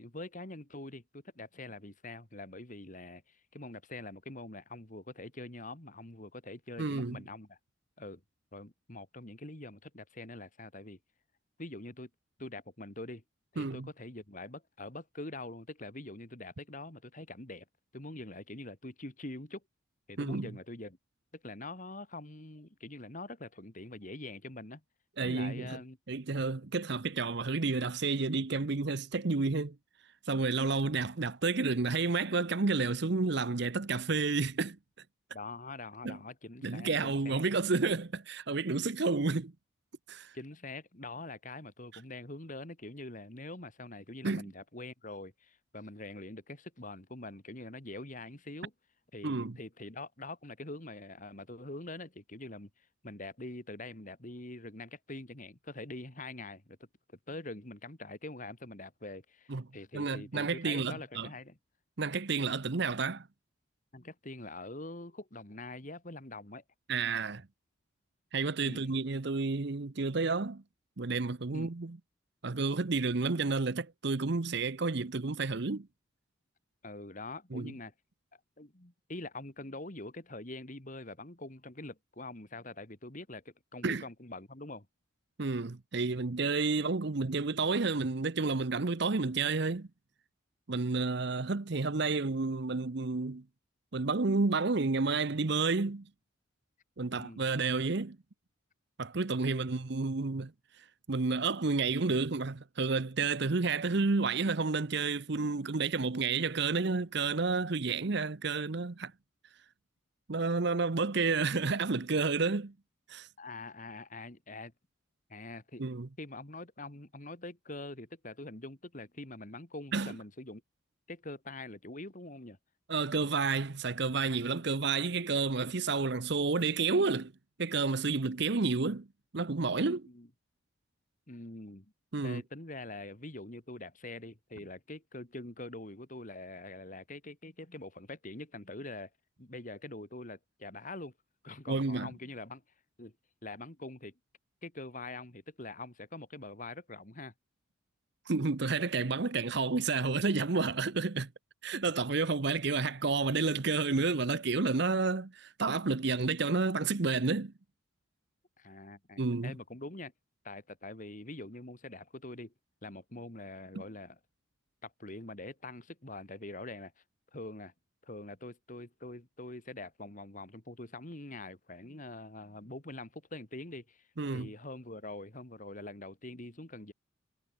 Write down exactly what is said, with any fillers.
Với cá nhân tôi đi, tôi thích đạp xe là vì sao? Là bởi vì là cái môn đạp xe là một cái môn là ông vừa có thể chơi nhóm mà ông vừa có thể chơi được một Ừ. mình ông nè. Ừ. Rồi một trong những cái lý do mà thích đạp xe nữa là sao? Tại vì ví dụ như tôi tôi đạp một mình tôi đi thì tôi Ừ. có thể dừng lại bất ở bất cứ đâu luôn, tức là ví dụ như tôi đạp tới cái đó mà tôi thấy cảnh đẹp, tôi muốn dừng lại kiểu như là tôi chill chill một chút thì tôi muốn Ừ. dừng lại tôi dừng, tức là nó không, kiểu như là nó rất là thuận tiện và dễ dàng cho mình á. Ê, Với lại ờ, thử cho kết hợp cái trò mà thử đi đạp xe giờ đi camping ha, chắc vui ha. Xong rồi lâu lâu đạp đạp tới cái rừng là thấy mát quá, cắm cái lèo xuống làm vài tách cà phê. đó đó đó chính Đỉnh xác cao, chính mà không xác biết có không biết đủ sức không. chính xác, đó là cái mà tôi cũng đang hướng đến, nó kiểu như là nếu mà sau này kiểu như là mình đạp quen rồi và mình rèn luyện được cái sức bền của mình kiểu như là nó dẻo dai một xíu thì Ừ. thì thì đó đó cũng là cái hướng mà à, mà tôi hướng đến đó chị, kiểu như là mình đạp đi từ đây, mình đạp đi rừng Nam Cát Tiên chẳng hạn, có thể đi hai ngày rồi tới, tới tới rừng mình cắm trại cái một ngày hôm sau mình đạp về, thì thì Nam thì thì Nam Cát tôi Tiên thấy là đó là cái ở hay đấy. Nam Cát Tiên là ở tỉnh nào ta? Nam Cát Tiên là ở khúc Đồng Nai giáp với Lâm Đồng ấy. À, hay quá, tôi tôi Ừ. nghĩ tôi chưa tới đó. Bữa đêm mà cũng, Ừ. mà tôi thích đi rừng lắm cho nên là chắc tôi cũng sẽ có dịp tôi cũng phải thử. Ừ đó, ủa Ừ. nhưng mà à, ý là ông cân đối giữa cái thời gian đi bơi và bắn cung trong cái lịch của ông làm sao ta, tại vì tôi biết là cái công việc của ông cũng bận không đúng không? Ừ. Thì mình chơi bóng cũng mình chơi buổi tối thôi, mình nói chung là mình rảnh buổi tối thì mình chơi thôi. Mình ờ, thích thì hôm nay mình mình, mình bắn bắn thì ngày mai mình đi bơi, mình tập Ừ. ờ, đều vậy. Hoặc cuối tuần thì mình mình ốp mười ngày cũng được, mà thường là chơi từ thứ hai tới thứ bảy thôi, không nên chơi full, cũng để cho một ngày cho cơ nó cơ nó thư giãn ra, cơ nó nó nó, nó bớt cái áp lực cơ đó. À à à à à thì Ừ. khi mà ông nói ông ông nói tới cơ thì tức là tôi hình dung tức là khi mà mình bắn cung tức là mình sử dụng cái cơ tay là chủ yếu đúng không nhỉ? Ờ, cơ vai, xài cơ vai nhiều lắm, cơ vai với cái cơ mà phía sau đằng xô để kéo á, lực cái cơ mà sử dụng lực kéo nhiều á, nó cũng mỏi lắm. Ừ. Ừ. Ừ. Ê, tính ra là ví dụ như tôi đạp xe đi thì là cái cơ chân cơ đùi của tôi là là, là cái cái cái cái cái bộ phận phát triển nhất, thành thử là bây giờ cái đùi tôi là chà bá luôn còn còn Ôi còn mà ông kiểu như là bắn là bắn cung thì cái cơ vai ông thì tức là ông sẽ có một cái bờ vai rất rộng ha. tôi thấy nó càng bắn nó càng hông sao á, nó giảm mỡ. Nó tập chứ không phải là kiểu là hardcore mà để lên cơ nữa, mà nó kiểu là nó tạo áp lực dần để cho nó tăng sức bền đấy. À, à Ừ. ê, mà cũng đúng nha, tại tại tại vì ví dụ như môn xe đạp của tôi đi là một môn là gọi là tập luyện mà để tăng sức bền, tại vì rõ ràng là thường là thường là tôi tôi tôi tôi sẽ đạp vòng vòng vòng trong khu tôi sống ngày khoảng uh, bốn mươi lăm phút tới một tiếng đi, Ừ. thì hôm vừa rồi hôm vừa rồi là lần đầu tiên đi xuống Cần Giờ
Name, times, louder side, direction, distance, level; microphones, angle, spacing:
voice 1, 0.0-7.6 8.0-8.2 8.5-11.0 11.6-12.1 12.4-13.2 13.5-17.6 17.9-19.6 20.1-21.0 21.3-24.8 25.2-26.0 35.3-37.4 40.3-48.7 49.1-52.7 53.0-56.8 57.3-61.6 63.9-66.6 68.6-68.9 71.5-71.7 76.8-77.9 78.6-84.9 97.0-97.4 113.4-114.7 115.3-115.8 116.2-120.6 121.1-122.6 130.1-130.3 131.3-131.9 132.2-139.1 139.4-141.1 141.4-142.6 143.0-143.1 143.4-144.1 144.6-147.3 158.6-160.1 160.4-162.5 162.8-164.2 164.8-166.9 167.3-167.7 168.0-176.9, left 2 dB, 40° left, 2.6 m, -44 dB
voice 2, 6.8-7.2 13.6-13.9 20.2-20.5 25.2-25.7 26.1-29.7 30.3-34.8 36.0-36.2 36.6-39.5 40.1-40.3 44.2-44.5 49.2-49.6 59.5-59.6 59.9-61.3 62.0-63.3 66.9-67.4 68.3-70.6 71.0-72.0 72.4-75.9 77.5-77.7 83.8-84.0 85.4-89.9 90.7-93.4 93.9-96.1 97.0-98.2 99.0-100.5 101.1-109.1 110.3-112.7 113.1-113.3 115.8-116.1 119.9-120.2 122.9-127.3 127.6-129.1 129.3-130.1 132.1-132.4 141.7-142.1 148.3-151.3 151.6-157.5 159.2-159.5 174.2-174.5, right 4 dB, 55° right, 0.8 m, -30 dB
head